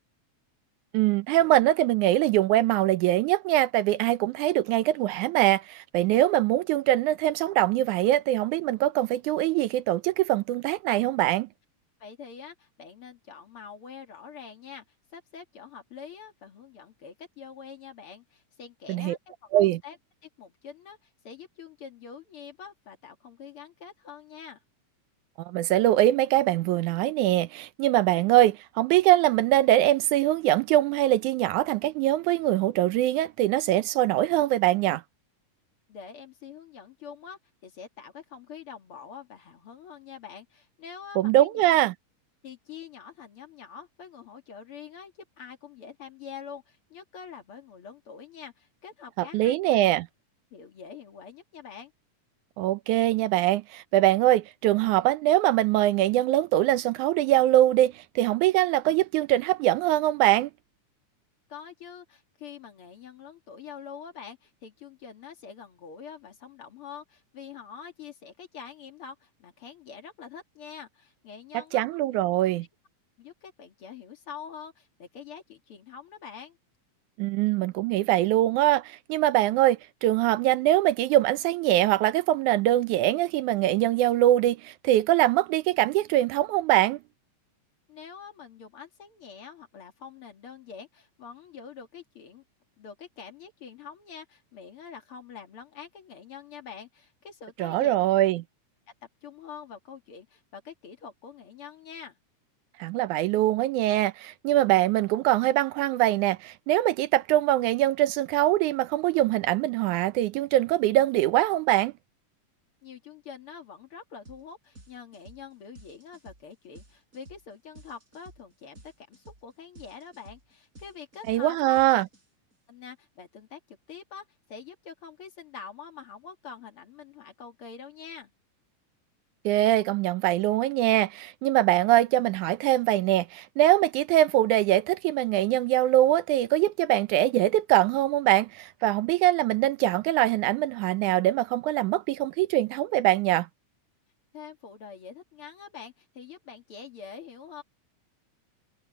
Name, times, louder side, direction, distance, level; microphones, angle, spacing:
voice 1, 0.9-11.5 18.9-19.2 19.5-19.8 25.4-35.0 41.2-41.9 49.2-50.1 52.6-60.5 71.7-72.7 77.2-87.0 97.6-98.4 102.8-111.9 121.3-122.1 129.5-143.5, right 14 dB, 80° right, 2.1 m, -23 dB
voice 2, 12.0-14.8 15.1-19.3 19.6-20.0 20.2-24.6 35.9-41.7 42.4-49.6 50.5-51.9 61.5-72.2 73.2-76.6 87.9-92.4 92.8-98.0 99.2-102.2 112.8-121.8 122.7-128.3 144.3-147.6, left 7 dB, 50° left, 2.4 m, -45 dB
sound 1, 114.2-114.4 114.7-122.5, right 2 dB, 25° right, 6.2 m, -52 dB
omnidirectional pair, 3.5 m